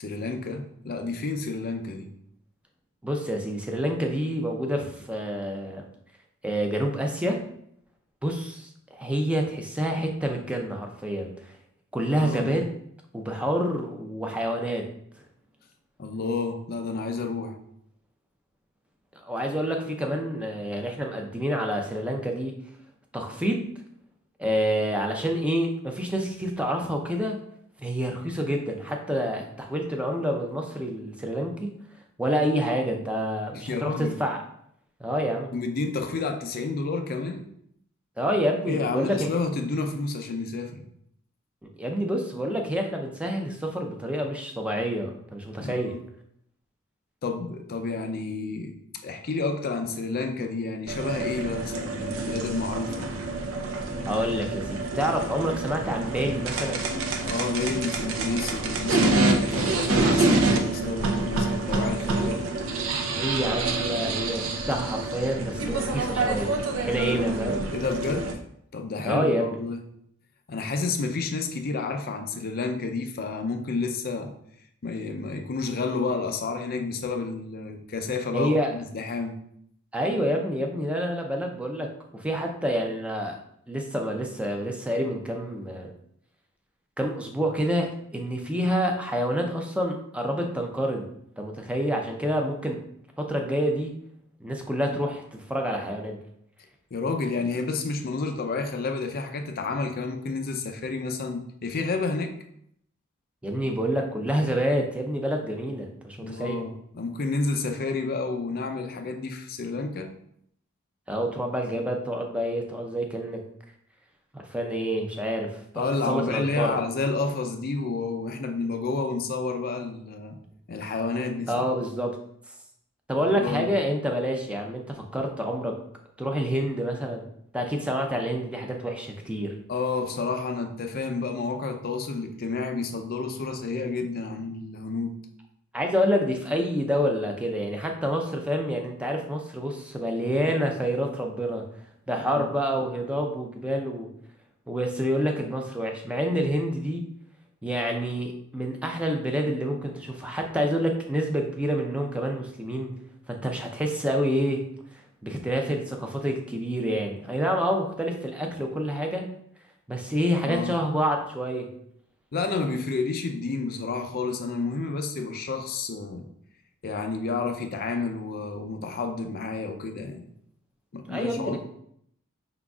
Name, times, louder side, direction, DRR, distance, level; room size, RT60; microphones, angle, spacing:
voice 1, 0.0-2.1 12.2-12.6 16.0-17.6 33.5-34.2 35.5-37.5 38.7-40.8 45.6-46.0 47.2-53.1 57.2-62.5 67.7-68.3 68.7-69.8 70.5-74.3 74.8-79.4 96.9-102.3 106.2-110.1 115.7-120.4 120.7-121.7 123.2-123.7 129.7-135.2 142.3-142.5 160.4-160.8 162.3-166.2 166.8-170.3 170.9-171.6, left 4 dB, 45° left, 5 dB, 0.5 m, -30 dB
voice 2, 3.0-5.8 6.4-7.4 8.2-11.3 11.9-12.7 13.1-14.8 19.3-22.5 23.1-23.6 24.4-27.4 27.8-31.7 32.2-34.4 35.0-35.5 38.2-39.3 41.8-45.9 54.0-56.8 63.1-67.6 69.0-69.5 78.3-78.7 79.9-83.3 83.7-85.9 87.0-91.1 91.4-92.8 93.2-93.9 94.4-96.2 103.4-106.6 111.1-113.4 114.3-116.8 121.5-122.2 123.1-125.8 126.2-127.2 127.5-129.5 135.7-141.6 142.1-144.1 144.7-147.1 147.6-153.0 153.3-154.6 155.2-159.2 159.9-161.7 171.1-171.6, equal, 5° right, 2 dB, 0.5 m, -28 dB
sound 1, 50.9-68.3, right 2 dB, 70° right, 0.6 m, -27 dB
5.1 x 3.8 x 2.3 m, 0.70 s
head